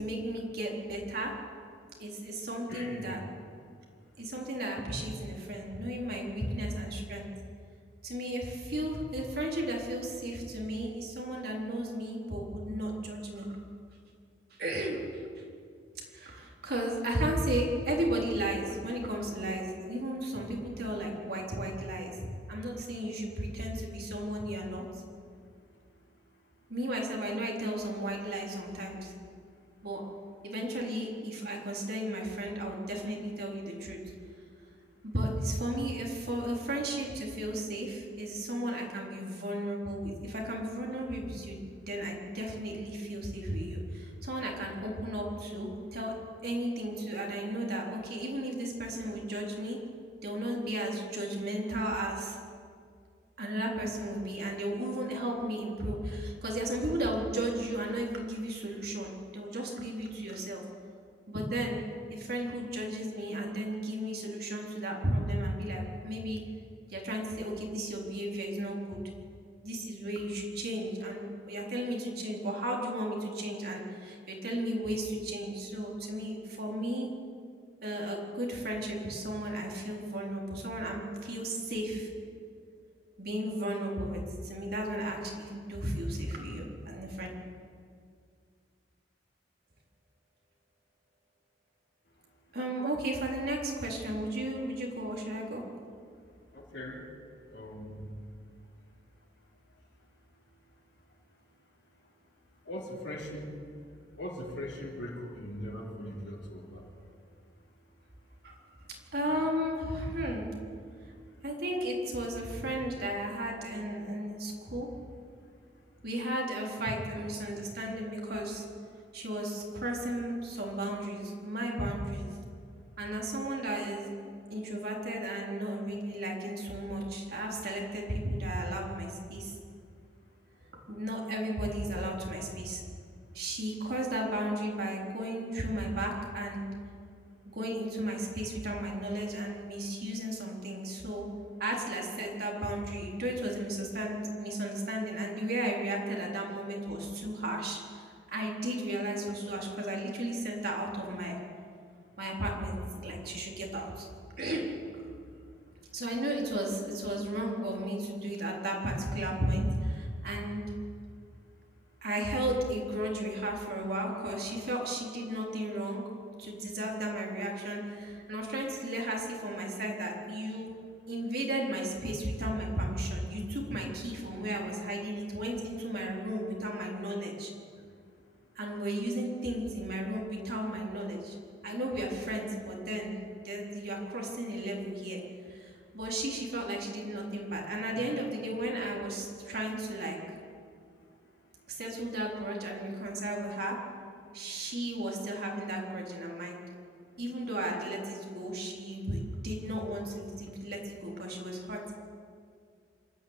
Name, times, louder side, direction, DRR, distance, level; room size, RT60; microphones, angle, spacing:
voice 1, 0.0-1.4 2.0-3.2 4.2-7.3 8.0-13.6 14.6-15.0 15.4-15.5 16.1-22.1 22.5-24.8 26.7-29.1 29.8-30.0 30.4-34.0 35.0-41.6 41.9-46.1 46.4-49.8 50.2-52.4 53.4-60.6 61.3-61.8 62.1-66.4 66.9-69.0 69.6-77.1 77.8-82.1 83.2-87.3 92.5-95.6 108.4-108.6 109.1-110.5 111.4-114.9 116.0-118.6 119.1-122.3 123.0-124.1 124.5-129.6 130.9-132.8 133.3-136.7 137.4-141.3 141.6-151.4 152.2-154.1 154.4-154.7 154.9-155.0 155.9-160.6 162.0-166.0 166.4-170.7 171.1-177.5 178.6-181.4 181.6-183.2 183.4-185.2 185.5-190.2 191.7-193.8 194.3-196.6 197.2-201.9, right 1 dB, 60° right, 0 dB, 4.0 m, -34 dB
voice 2, 2.7-3.1 6.4-6.5 96.5-97.0 97.5-98.1 102.7-103.5 104.2-106.8 116.9-117.0 199.1-199.3, left 1 dB, 65° left, -5 dB, 4.0 m, -40 dB
27.0 x 11.5 x 9.0 m, 2.2 s
head